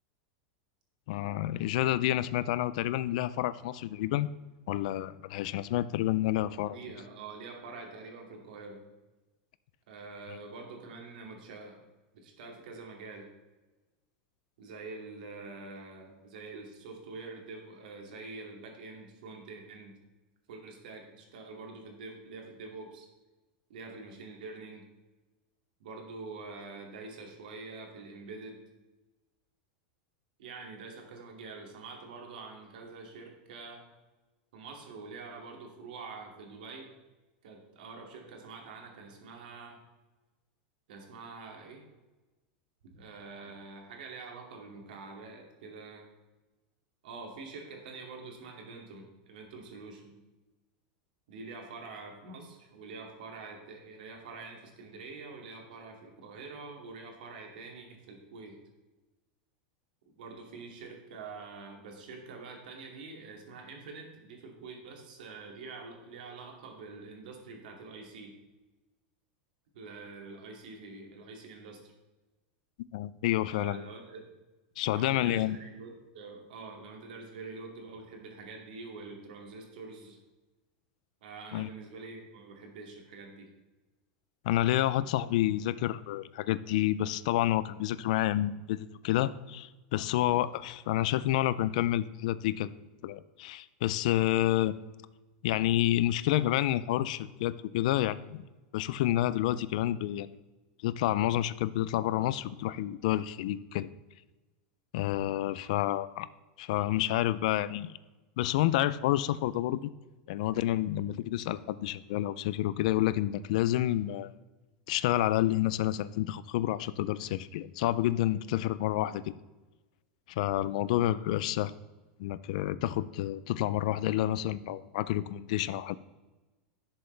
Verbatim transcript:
آه، إجادة دي أنا سمعت عنها، وتقريبا لها فرع في مصر تقريبا، ولا ملهاش؟ أنا سمعت تقريبا إنها لها فرع في ليها مصر. اه ليها فرع تقريبا في القاهرة. آه برضو كمان متشا... بتشتغل في كذا مجال، زي ال زي السوفت وير ديف، زي الباك اند، فرونت اند، فول ستاك. بتشتغل برضو في الديف، ليها في الديف اوبس، ليها في الماشين ليرنينج. برضو آه، دايسة شوية في الامبيدد. يعني دايسة في كذا مجال. سمعت برضو عن كذا شركة في مصر، وليها برضو فروع في دبي. كانت أقرب شركة سمعت عنها كان اسمها كان اسمها إيه؟ أه حاجة ليها علاقة بالمكعبات كده. اه في شركة تانية برضو اسمها ايفنتوم ايفنتوم سولوشن. دي ليها فرع في مصر، وليها فرع ت- ليها فرع يعني في اسكندرية، وليها فرع في القاهرة، وليها فرع تاني في الكويت. برضو في شركة، بس شركة بقى التانية دي اسمها انفينيت، دي في الكويت بس. آه، دي عل- ليها علاقة بالاندستري بتاعت الاي سي، الاي سي الاي سي اندستري. أيوه فعلا. لو انت لو السعودية انت دارس مليانة. فيريلوج، اه لو انت دارس فيريلوج بقى وبتحب الحاجات دي والترانزستورز. آه انا أيوة. بالنسبة لي ما بحبش الحاجات دي. أنا ليا واحد صاحبي ذاكر الحاجات دي، بس طبعا هو كان بيذاكر معايا امبيدد وكده، بس هو وقف. أنا شايف إن هو لو كان كمل في الحتت دي كانت تمام. بس آه، يعني المشكلة كمان إن حوار الشركات وكده، يعني بشوف إنها دلوقتي كمان ب- يعني بتطلع معظم الشركات بتطلع بره مصر وبتروح لدول الخليج وكده. آه ف فمش عارف بقى يعني. بس هو انت عارف حوار السفر ده برضو، يعني هو دايما لما تيجي تسأل حد شغال او سافر وكده يقول لك انك لازم آه، تشتغل على الاقل هنا سنة سنتين، تاخد خبرة عشان تقدر تسافر. يعني صعب جدا انك تسافر مرة واحدة كده، فالموضوع ما بيبقاش سهل انك آه، تاخد آه، تطلع مرة واحدة، الا مثلا لو معاك ريكومنديشن او حد.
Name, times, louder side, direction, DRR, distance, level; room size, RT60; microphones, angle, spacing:
voice 1, 1.1-4.3 4.7-6.8 72.9-73.8 74.8-75.6 81.5-81.7 84.4-92.7 93.0-94.7 95.4-98.4 98.7-100.4 100.8-103.9 104.9-106.3 106.6-108.0 108.4-109.9 110.3-114.3 114.9-119.4 120.3-121.7 122.2-126.0, left 14 dB, 55° left, 16 dB, 0.4 m, -29 dB
voice 2, 6.6-8.8 9.9-11.8 12.1-13.3 14.6-19.9 20.5-23.1 23.7-24.9 25.8-28.6 30.4-33.8 34.5-36.9 37.4-39.8 40.9-41.8 42.9-46.1 47.0-50.2 51.3-58.6 60.2-68.3 69.7-71.9 73.5-74.3 74.9-80.2 81.2-83.5 120.9-121.1, right 3 dB, 70° right, 2 dB, 2.3 m, -46 dB
11.0 x 7.0 x 3.3 m, 1.1 s
supercardioid pair, 175°, 5 cm